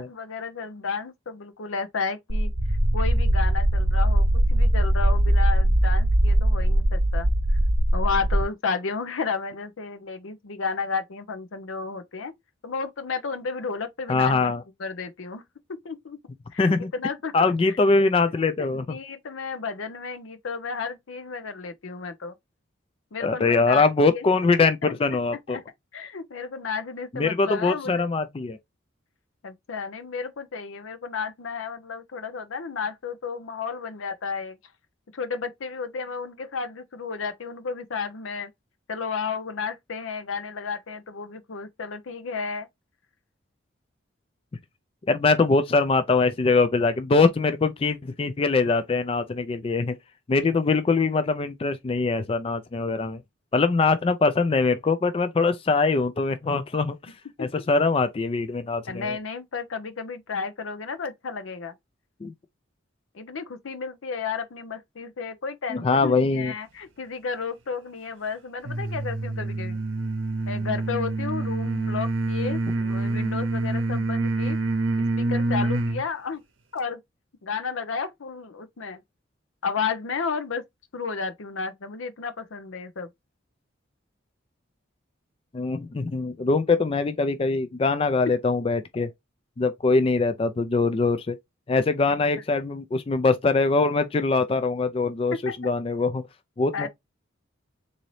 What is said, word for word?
वगैरह चल डांस तो बिल्कुल ऐसा है कि कोई भी गाना चल रहा हो, कुछ भी चल रहा हो, बिना डांस किए तो हो ही नहीं सकता। वहां तो शादियों वगैरह में जैसे लेडीज भी गाना गाती हैं, फंक्शन जो होते हैं, तो मैं तो मैं तो उनपे भी ढोलक पे भी हाँ नाचना हाँ। शुरू कर देती हूँ। इतना आप सा- गीतों में भी नाच लेते हो? गीत में, भजन में, गीतों में, हर चीज में कर लेती हूँ मैं तो। मेरे को अरे यार, आप नाच बहुत के कॉन्फिडेंट पर्सन हो आप तो। मेरे को नाचने से मेरे को तो मतलब है बहुत मुझे। शर्म आती है। अच्छा, नहीं मेरे को चाहिए, मेरे को नाचना है, मतलब थोड़ा सा होता है ना, नाचो तो माहौल बन जाता है एक। छोटे बच्चे भी होते हैं, मैं उनके साथ भी शुरू हो जाती हूँ, उनको भी साथ में चलो आओ नाचते हैं, गाने लगाते हैं, तो वो भी खुश, चलो ठीक है। यार मैं तो बहुत शर्माता हूँ ऐसी जगह पे जाके, दोस्त मेरे को खींच खींच के ले जाते हैं नाचने के लिए। मेरी तो बिल्कुल भी मतलब इंटरेस्ट नहीं है ऐसा नाचने वगैरह में। मतलब नाचना पसंद है मेरे को, बट मैं थोड़ा शाय हूँ, तो मेरे को मतलब ऐसा शर्म आती है भीड़ में नाचने नहीं में। नहीं, पर कभी कभी ट्राई करोगे ना तो अच्छा लगेगा। इतनी खुशी मिलती है यार अपनी मस्ती से, कोई टेंशन हाँ नहीं भाई। है, किसी का रोक टोक नहीं है। बस मैं तो पता है क्या करती हूँ कभी कभी, मैं घर पे होती हूँ, रूम लॉक किए, विंडोज वगैरह सब बंद की, स्पीकर चालू किया और गाना लगाया फुल उसमें आवाज में, और बस शुरू हो जाती हूँ नाचना। मुझे इतना पसंद है ये सब। रूम पे तो मैं भी कभी कभी गाना गा लेता हूँ बैठ के, जब कोई नहीं रहता तो जोर जोर से। ऐसे गाना एक साइड में उसमें बजता रहेगा और मैं चिल्लाता रहूंगा जोर जोर से उस गाने को। बहुत।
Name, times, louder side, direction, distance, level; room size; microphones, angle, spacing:
voice 1, 0.0-7.3 7.9-12.3 12.6-14.5 14.8-15.4 15.7-16.2 16.5-17.8 18.6-22.3 23.1-23.9 24.1-24.3 24.6-24.9 25.5-25.6 25.9-28.1 29.4-34.6 35.1-38.5 38.9-42.7 57.1-57.5 58.9-61.7 63.1-69.8 70.5-74.6 75.0-76.4 76.7-77.0 77.4-79.0 79.6-80.6 80.9-83.1 92.1-92.2 95.5-95.6 96.7-96.9, left 5 dB, 90° left, 0.6 m, -32 dB
sound 1, 2.3-8.4, right 1 dB, 50° right, 0.9 m, -20 dB
voice 2, 14.1-14.6 16.6-16.9 17.3-19.0 23.2-25.6 27.1-28.6 45.1-49.9 50.3-53.2 53.5-57.0 57.4-59.2 62.2-62.3 65.7-66.5 85.5-89.1 89.6-91.4 91.7-96.2 96.6-96.9, left 3 dB, 30° left, 0.3 m, -23 dB
sound 2, 68.6-76.0, right 2 dB, 75° right, 0.7 m, -26 dB
3.9 x 2.7 x 3.1 m
head